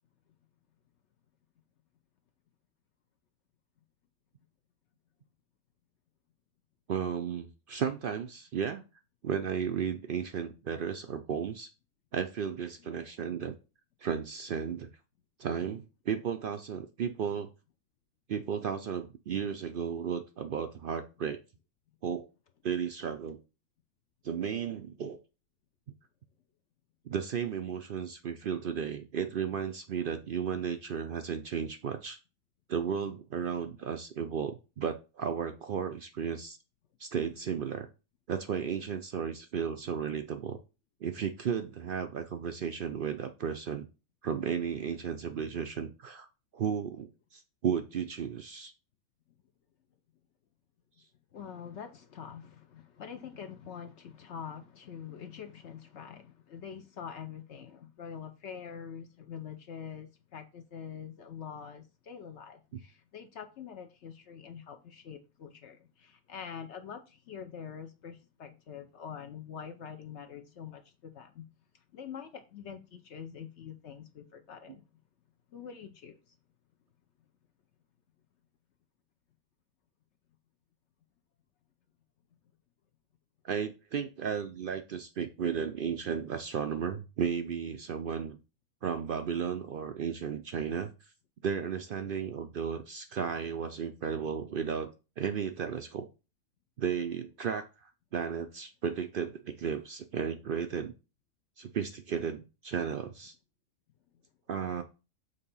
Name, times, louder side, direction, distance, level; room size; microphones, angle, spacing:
voice 1, 6.9-8.8 9.2-11.7 12.1-13.5 14.0-14.9 15.4-17.5 18.3-21.4 22.0-22.3 22.6-23.4 24.2-25.2 27.1-32.2 32.7-36.6 37.0-37.9 38.3-40.6 41.0-43.9 44.2-46.3 46.5-48.7 83.4-88.4 88.8-90.9 91.4-94.9 95.2-96.1 96.8-100.9 101.6-103.3 104.5-104.8, right 7 dB, 65° right, 0.5 m, -34 dB
voice 2, 51.3-71.5 71.9-74.8 75.5-76.4, left 7 dB, 60° left, 0.8 m, -45 dB
6.6 x 2.8 x 5.4 m
omnidirectional pair, 1.5 m